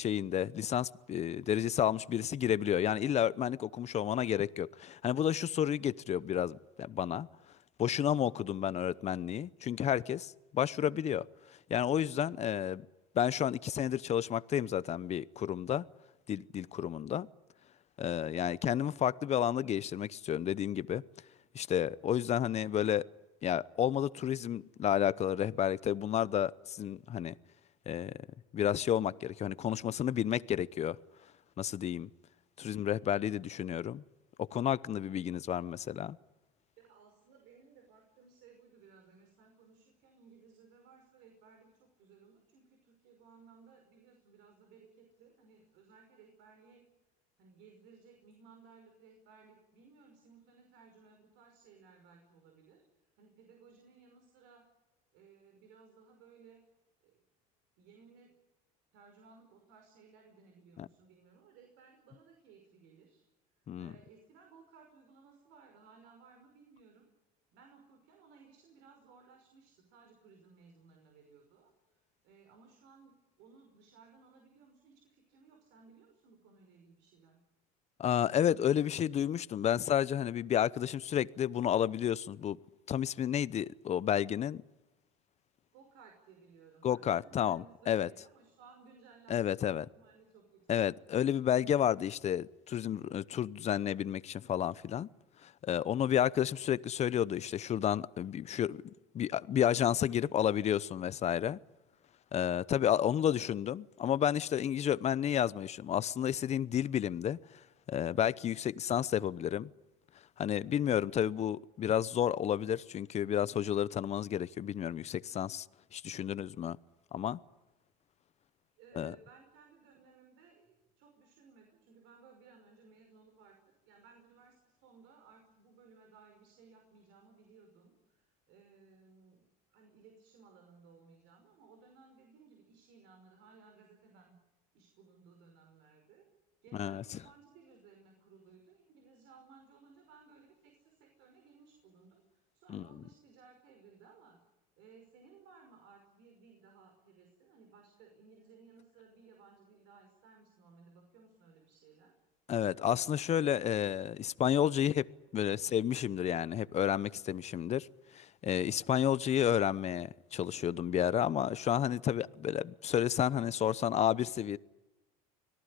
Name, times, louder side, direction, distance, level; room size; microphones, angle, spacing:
voice 1, 0.0-7.3 7.8-11.2 11.7-12.9 13.1-15.8 16.3-17.3 18.0-21.0 21.5-23.1 23.4-27.3 27.9-28.2 28.5-31.0 31.6-32.1 32.6-34.0 34.4-36.2 60.8-60.9 63.7-63.9 78.0-82.6 82.9-84.6 86.8-88.1 89.3-89.9 90.7-95.1 95.4-98.8 99.1-101.6 102.3-107.4 107.9-109.7 110.4-115.7 115.9-116.8 117.1-117.4 118.9-119.1 136.7-137.0 142.7-142.9 152.5-155.1 155.3-157.9 158.1-164.6, left 10 dB, 35° left, 0.8 m, -31 dB
voice 2, 36.8-46.8 47.4-54.6 55.1-56.6 57.0-57.2 57.8-58.3 58.9-63.2 63.6-67.1 67.5-77.4 85.7-90.9 118.8-123.6 123.8-134.4 134.7-136.3 136.6-144.4 144.8-152.1, right 5 dB, 65° right, 5.6 m, -60 dB
25.0 x 18.0 x 10.0 m
supercardioid pair, 105°, 19 cm